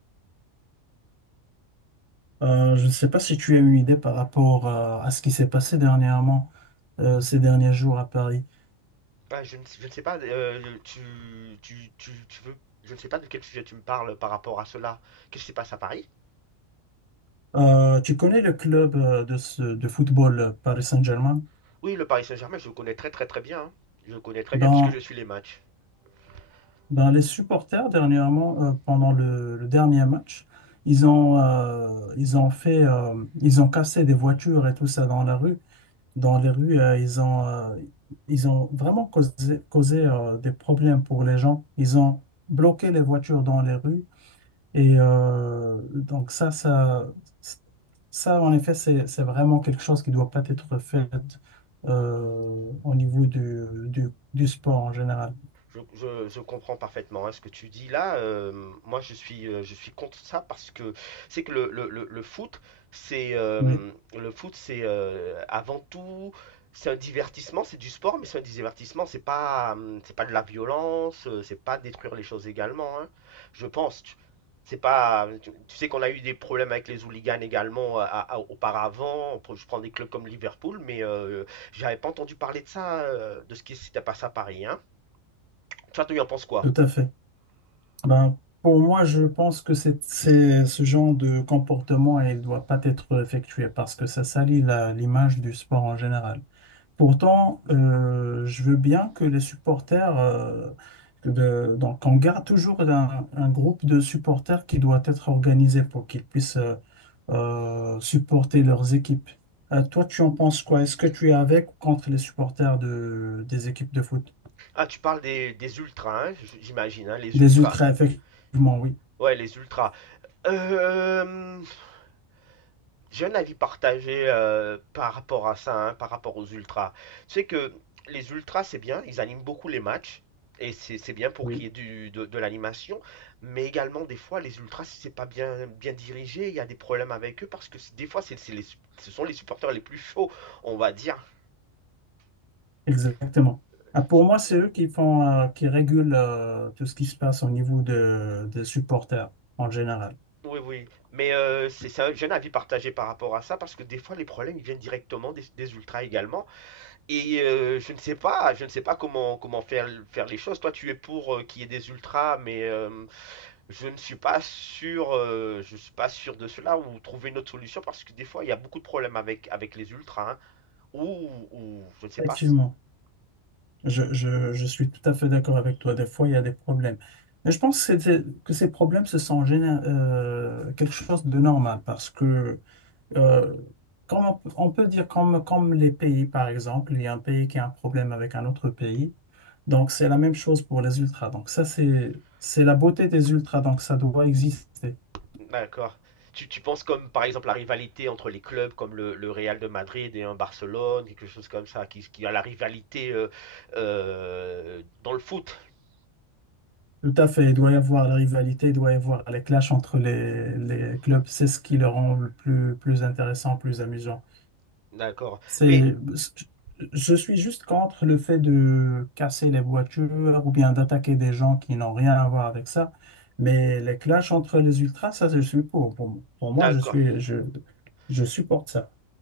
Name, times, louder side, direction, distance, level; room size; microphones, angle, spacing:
voice 1, 2.4-6.5 7.0-8.4 17.5-21.5 24.5-24.9 26.9-30.4 30.8-35.6 36.2-37.9 38.3-42.2 42.5-44.0 44.7-47.1 47.4-47.5 48.1-51.3 51.8-55.3 63.6-63.8 86.6-87.1 88.0-88.4 88.6-96.4 97.0-101.0 101.2-106.8 107.3-109.2 109.7-114.2 117.3-118.1 118.5-118.9 131.4-131.6 142.9-143.6 143.9-149.3 149.6-150.1 172.2-172.7 173.8-177.1 177.4-182.6 183.1-183.7 184.1-189.1 189.7-194.9 207.0-214.2 215.5-216.3 216.8-222.9 223.4-227.6 228.1-228.9, left 1 dB, 30° right, 0.5 m, -21 dB
voice 2, 9.3-12.6 12.8-16.0 21.8-23.7 24.0-25.6 26.2-26.6 55.7-74.1 74.7-84.8 85.9-86.6 114.6-117.8 119.2-120.2 120.4-122.1 123.1-127.8 128.0-130.2 130.6-141.3 150.4-170.5 170.9-172.4 195.4-195.9 196.3-205.7 214.9-215.8 226.5-227.0, right 10 dB, 85° right, 1.0 m, -30 dB
3.1 x 2.3 x 2.2 m
omnidirectional pair, 1.4 m